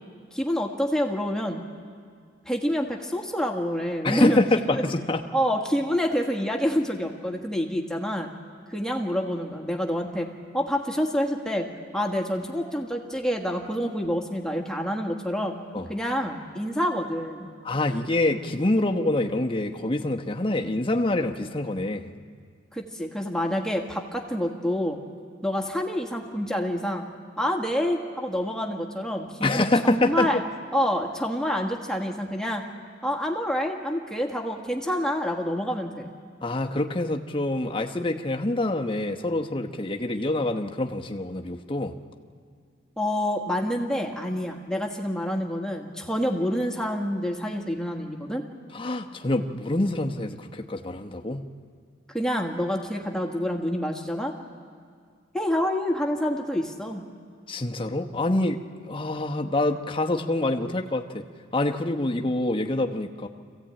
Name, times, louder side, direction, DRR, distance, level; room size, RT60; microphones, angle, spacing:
voice 1, 0.3-1.6 2.4-4.7 5.3-8.3 8.7-10.3 10.5-11.7 11.9-15.6 15.9-17.5 22.7-25.0 25.4-27.0 27.4-30.4 30.7-32.6 33.0-36.1 43.0-48.4 52.1-54.3 55.3-57.0, equal, 5° left, 2 dB, 1.5 m, -27 dB
voice 2, 4.0-5.2 15.7-15.9 17.6-22.1 29.4-30.4 36.4-42.0 48.7-51.4 57.5-58.6 58.8-61.2 61.5-63.3, left 2 dB, 25° left, 3 dB, 1.0 m, -26 dB
25.5 x 15.5 x 8.9 m, 2.1 s
head